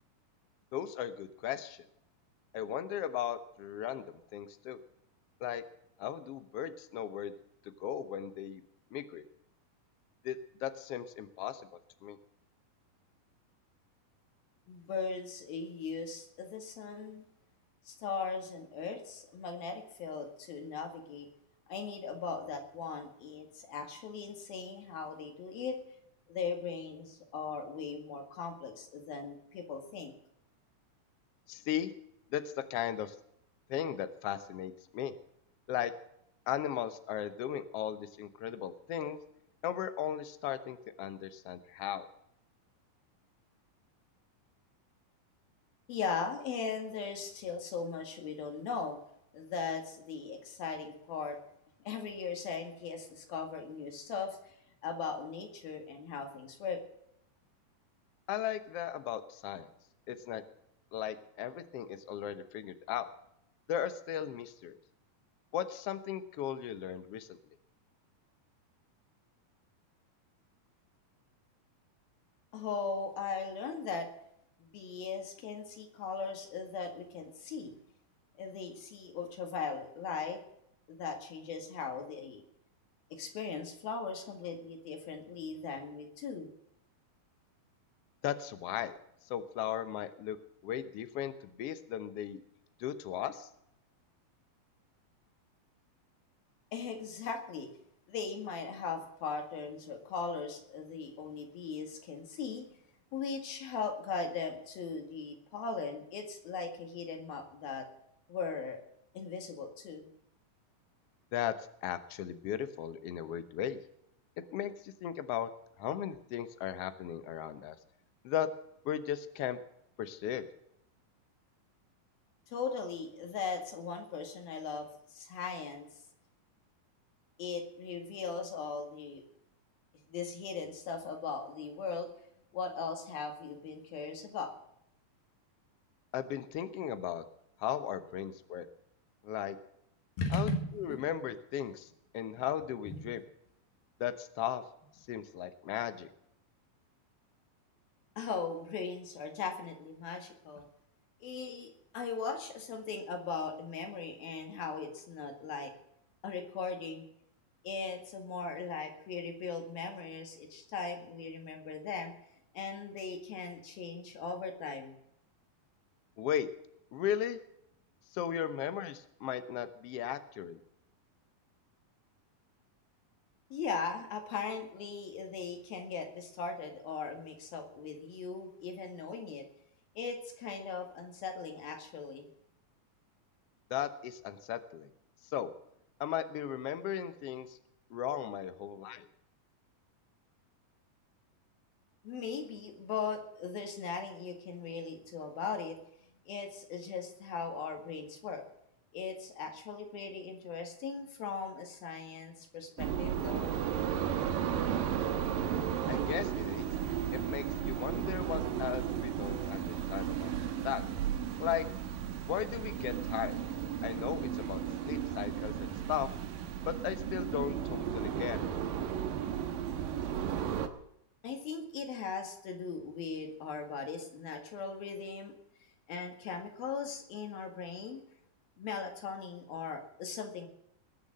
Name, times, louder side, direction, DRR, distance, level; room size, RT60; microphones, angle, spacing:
voice 1, 0.7-1.8 2.5-4.0 4.3-4.8 5.4-5.6 6.0-7.3 7.8-8.6 8.9-9.2 10.2-11.6 12.0-12.2 31.5-31.9 32.3-32.4 32.7-33.2 33.7-35.1 35.7-35.9 36.5-39.2 39.6-42.1 58.3-59.7 60.1-60.4 60.9-63.0 63.7-64.8 65.5-67.4 88.2-89.0 89.3-90.4 90.6-92.4 92.8-93.5 111.3-111.5 111.8-113.8 114.4-115.5 115.8-117.8 118.2-118.5 118.8-119.6 120.0-120.5 136.1-137.2 137.6-138.7 139.2-139.6 140.3-140.5 140.8-143.2 144.0-144.6 145.1-146.1 166.2-166.5 166.9-167.4 168.1-170.6 183.7-184.9 185.3-185.5 186.0-187.6 187.9-189.1 205.9-206.7 207.1-210.8 211.4-211.7 212.3-213.4 213.8-216.1 216.7-218.5, left 10 dB, 70° left, 11 dB, 1.4 m, -36 dB
voice 2, 14.7-17.3 17.9-21.3 21.7-25.8 26.3-30.1 45.9-49.0 49.3-51.4 51.9-54.6 54.8-56.8 72.5-74.1 74.6-77.8 78.4-80.4 80.9-82.4 83.1-86.5 96.7-97.7 98.1-102.8 103.1-107.9 108.3-108.8 109.1-110.1 122.5-125.9 127.4-129.2 129.9-132.1 132.5-134.5 140.2-141.2 142.9-143.2 148.2-150.7 151.2-155.7 156.2-157.0 157.6-162.2 162.5-165.0 173.5-179.4 180.0-182.3 192.0-195.8 196.3-198.4 198.9-203.6 221.2-225.3 225.9-228.0 228.6-230.5, left 5 dB, 85° left, 4 dB, 3.9 m, -39 dB
sound 1, 202.8-220.7, right 9 dB, 75° right, 2.8 m, -34 dB
21.0 x 7.0 x 7.6 m, 0.75 s
omnidirectional pair, 4.1 m